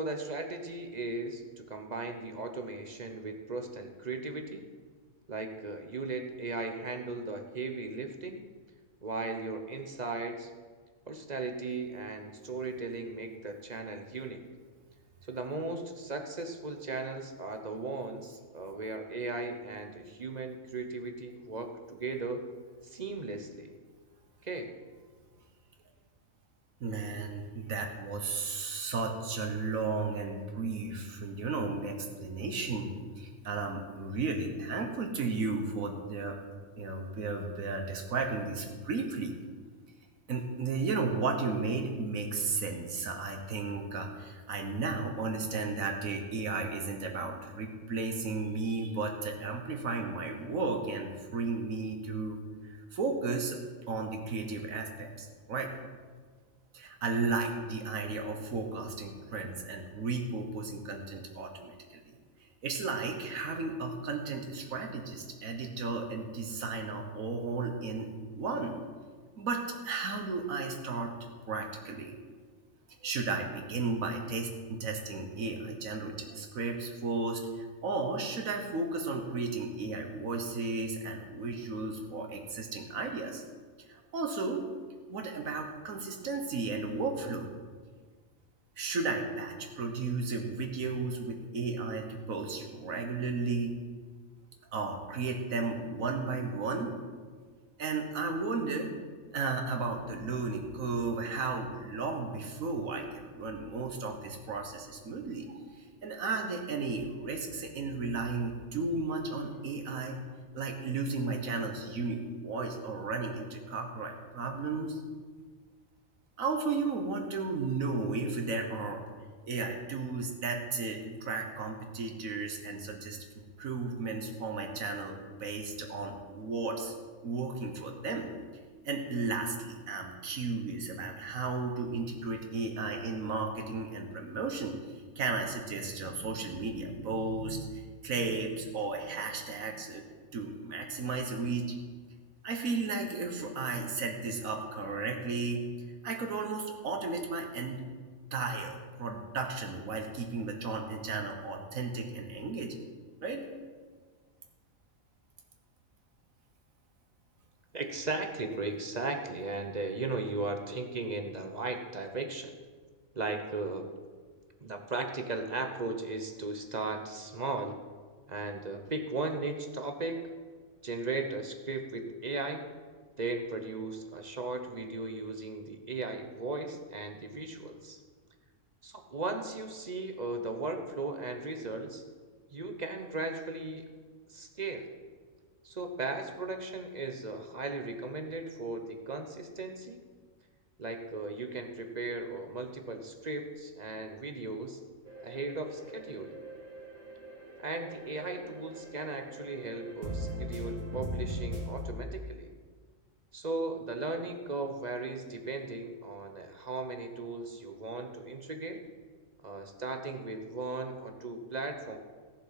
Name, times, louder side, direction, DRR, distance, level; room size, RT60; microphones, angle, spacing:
voice 1, 0.0-4.6 5.3-8.4 9.0-10.5 11.1-14.4 15.3-22.4 22.8-23.7 24.4-24.7 157.7-162.6 163.1-163.9 164.6-167.8 168.3-170.3 170.8-172.6 173.2-178.0 178.8-182.0 182.5-183.9 184.3-184.9 185.6-190.0 190.8-194.8 195.2-196.4 197.6-202.5 203.3-208.8 209.4-212.0, right 3 dB, 35° right, 5 dB, 0.8 m, -37 dB
voice 2, 26.8-36.4 36.8-39.3 40.3-52.4 52.6-53.6 53.9-55.7 56.7-62.2 62.6-68.7 69.4-71.1 71.5-72.1 73.0-83.4 83.9-84.6 85.1-87.5 88.8-93.7 94.7-96.9 97.8-98.9 99.3-110.2 110.5-115.0 116.4-119.0 119.4-126.9 127.2-128.3 128.8-140.0 140.3-141.6 142.4-145.6 146.0-147.8 148.3-152.8 153.2-153.4, right 3 dB, 90° right, 4 dB, 1.6 m, -34 dB
sound 1, 195.1-201.9, equal, 65° right, 3.0 m, -40 dB
14.5 x 7.2 x 5.6 m, 1.5 s
omnidirectional pair, 1.4 m